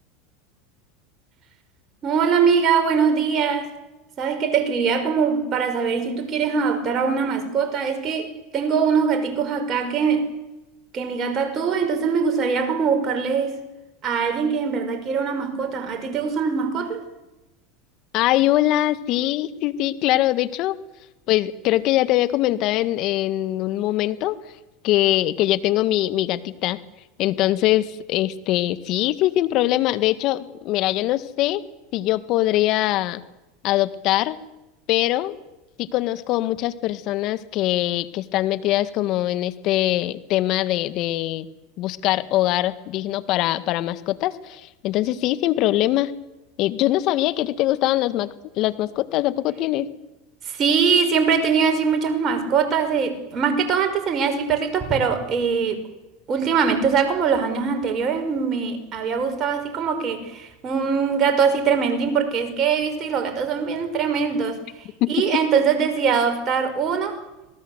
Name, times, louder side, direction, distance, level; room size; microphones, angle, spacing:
voice 1, 2.0-3.7 4.2-10.3 10.9-13.6 14.0-17.0 50.4-55.8 56.3-67.2, right 6 dB, 40° right, 5.6 m, -22 dB
voice 2, 18.1-20.8 21.3-24.4 24.8-26.8 27.2-31.6 31.9-33.2 33.6-34.4 34.9-35.4 35.8-41.5 41.8-46.1 46.6-49.9 65.0-65.4, left 15 dB, 55° left, 1.7 m, -22 dB
26.5 x 19.0 x 8.1 m
hypercardioid pair, 100°, 0 cm